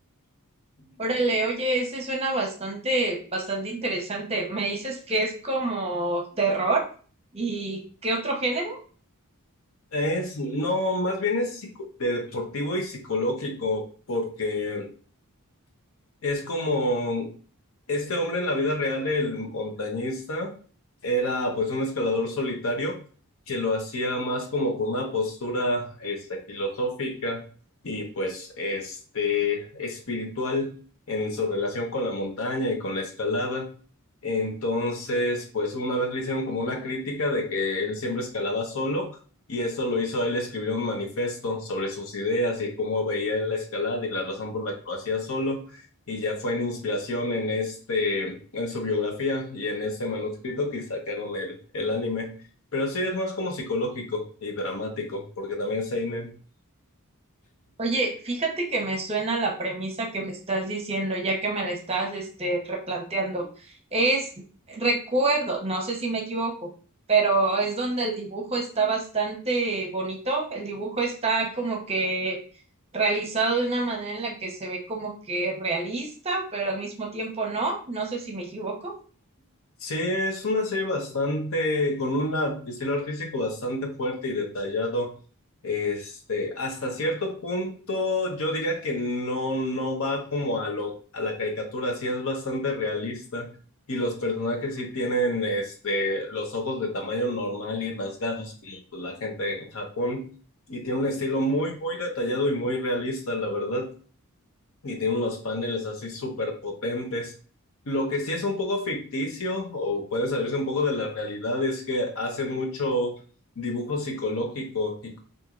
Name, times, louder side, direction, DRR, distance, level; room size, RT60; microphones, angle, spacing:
voice 1, 1.0-6.8 7.3-8.8 57.8-64.3 64.7-66.7 67.1-72.4 72.9-78.9, right 3 dB, 30° right, 0 dB, 0.8 m, -27 dB
voice 2, 9.9-14.9 16.2-17.3 17.9-20.5 21.0-23.0 23.5-27.5 27.8-30.8 31.1-33.7 34.2-39.1 39.5-45.8 46.1-52.3 52.7-56.3 79.8-85.1 85.6-93.5 93.9-100.3 100.7-103.9 104.8-107.3 107.9-113.1 113.6-115.2, left 2 dB, 65° left, 2 dB, 0.8 m, -28 dB
4.4 x 2.6 x 2.4 m, 0.40 s
head